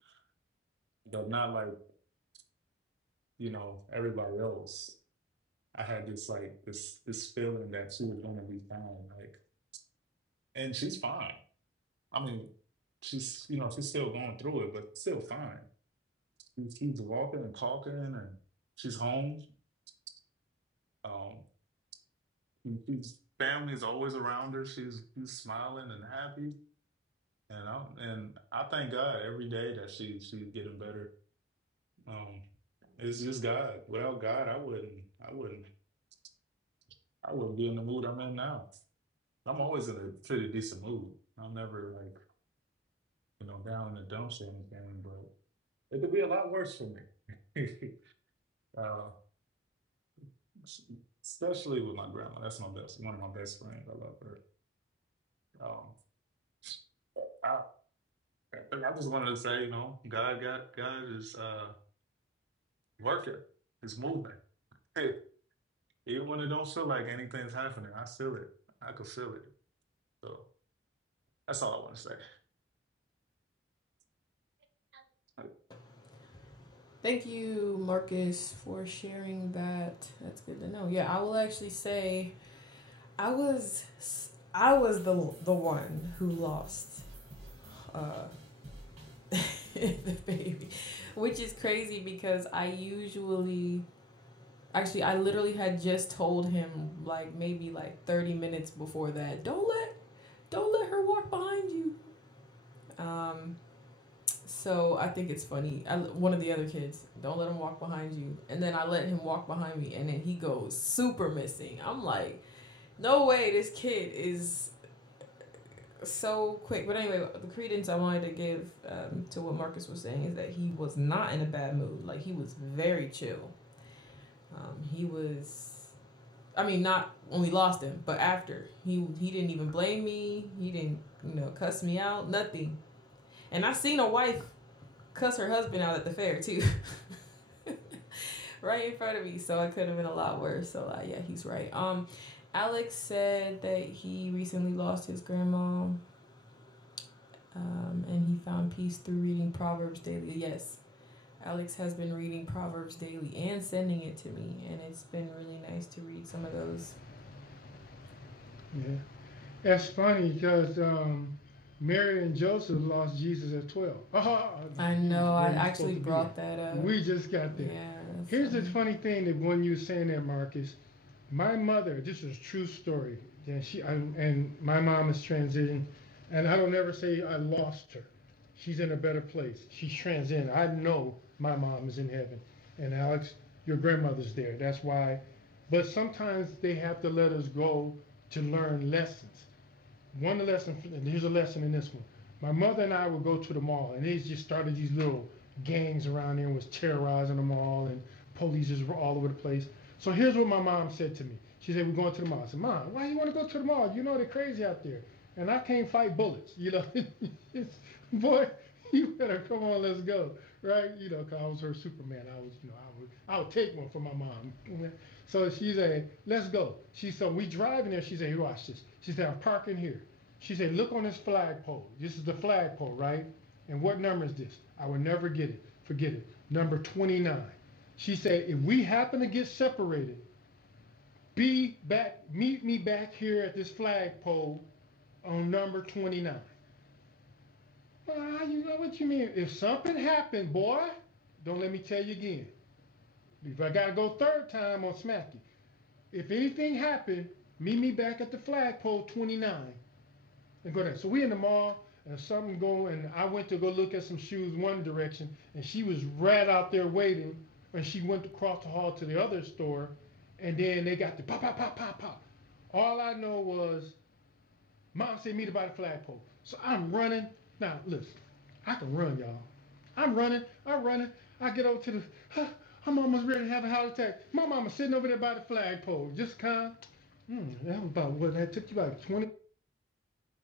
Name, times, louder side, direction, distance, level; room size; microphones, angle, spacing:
voice 1, 1.1-1.7 3.4-4.9 5.8-9.3 10.5-11.4 12.1-12.5 13.0-15.6 16.6-18.4 18.8-19.5 21.0-21.4 22.6-23.1 23.4-26.5 27.5-31.1 32.1-32.4 32.9-35.7 37.2-38.6 39.5-41.1 41.4-42.1 43.4-45.2 45.9-47.0 47.6-47.9 48.7-49.1 50.2-50.3 50.6-51.0 51.2-54.4 55.5-55.9 56.6-56.8 57.2-57.6 58.5-61.7 63.0-63.4 63.8-64.4 65.0-65.1 66.1-68.5 68.8-69.5 70.2-70.4 71.5-72.4 74.9-75.0 75.4-75.5, right 3 dB, 70° right, 0.8 m, -37 dB
voice 2, 75.7-159.6 164.8-166.9 167.6-168.8, left 2 dB, 25° left, 0.8 m, -34 dB
sound 1, 84.7-91.7, right 1 dB, 40° right, 2.1 m, -51 dB
voice 3, 157.2-161.3 161.8-166.3 166.7-167.7 168.3-170.7 171.3-178.0 178.6-181.1 181.4-182.4 182.8-183.3 183.7-185.2 185.7-188.0 188.3-189.4 190.1-192.0 192.4-195.3 195.6-205.0 205.4-208.5 208.8-210.3 210.6-220.0 220.4-223.3 223.7-224.5 224.8-225.6 225.9-226.2 226.5-227.6 228.0-230.2 231.4-234.6 235.2-236.4 238.1-241.0 241.4-242.5 243.4-245.3 246.1-247.3 247.6-249.8 250.6-251.8 252.1-255.3 255.5-257.4 257.7-259.9 260.4-262.2 262.7-263.9 264.9-266.2 266.5-267.3 267.6-268.1 268.6-269.5 270.0-271.1 271.4-276.7 277.3-279.3, left 3 dB, 50° left, 0.5 m, -31 dB
7.6 x 4.9 x 3.3 m
head